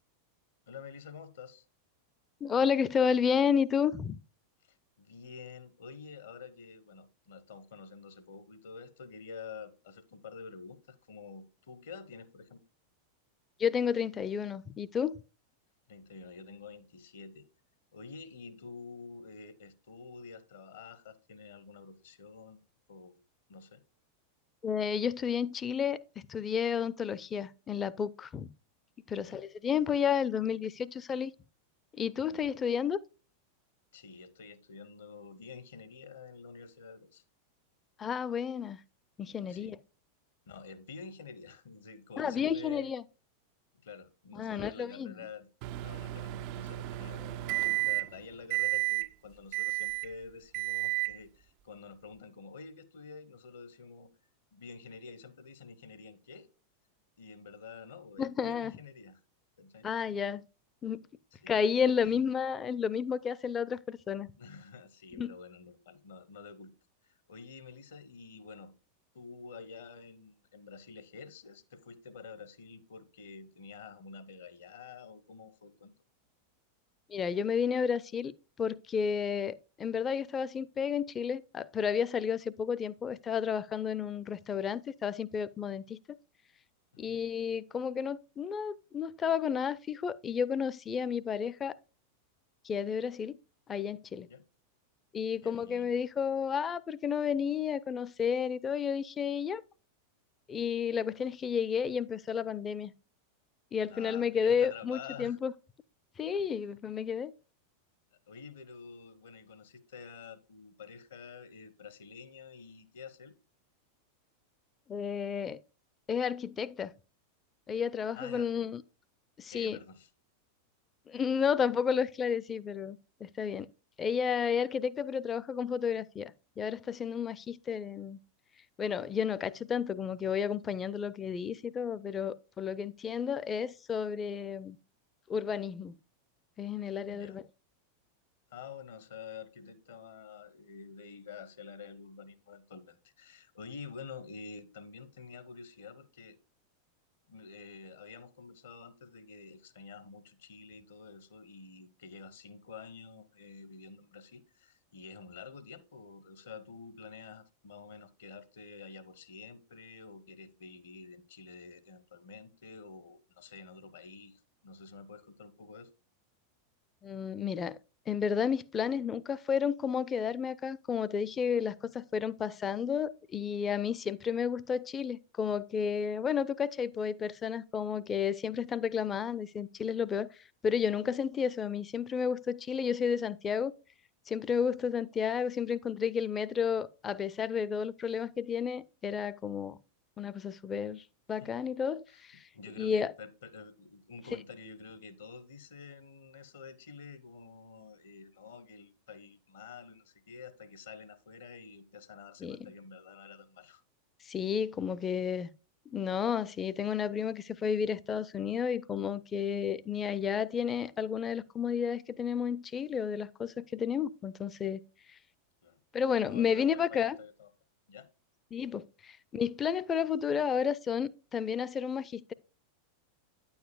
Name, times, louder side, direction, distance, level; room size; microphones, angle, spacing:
voice 1, 0.7-1.6 4.6-12.6 15.9-17.5 17.9-23.2 23.5-23.8 29.1-29.4 32.3-32.4 33.9-37.2 39.5-39.8 40.5-42.9 43.7-45.5 45.8-54.1 54.5-56.5 57.2-59.2 59.6-59.9 61.3-61.5 62.0-62.2 64.3-66.7 67.0-68.7 69.1-75.9 86.9-87.2 94.3-94.4 95.4-96.0 103.8-105.4 106.3-106.8 108.3-113.3 118.1-118.8 119.5-120.1 137.1-137.4 138.5-146.4 147.3-165.9 191.3-191.6 192.1-192.2 192.5-203.8 215.6-215.8 216.2-217.5 217.9-218.1, left 5 dB, 60° left, 0.9 m, -48 dB
voice 2, 2.4-4.2 13.6-15.2 24.6-28.5 29.1-31.3 31.9-33.0 38.0-38.8 39.2-39.8 42.2-43.0 44.3-45.1 58.2-58.7 59.8-60.4 60.8-61.0 61.5-64.3 65.1-65.3 77.1-78.3 78.6-86.0 87.0-91.8 92.6-93.4 93.7-94.3 95.1-99.6 100.5-102.9 103.7-105.5 106.2-107.3 114.9-115.6 116.1-116.9 117.7-118.8 119.4-119.8 121.1-123.7 124.0-128.2 128.8-134.8 135.3-135.9 136.6-137.4 167.0-167.8 168.1-180.3 180.6-183.7 184.3-189.8 190.2-192.4 192.8-193.1 202.4-202.6 204.2-205.5 205.9-214.8 215.9-217.2 218.5-222.3, left 7 dB, 25° left, 0.4 m, -32 dB
Microwave oven, 45.6-48.2 48.5-49.1 49.5-50.1 50.5-51.2, right 21 dB, 45° right, 0.3 m, -32 dB
9.5 x 7.1 x 2.2 m
figure-of-eight pair, 90°, 0 cm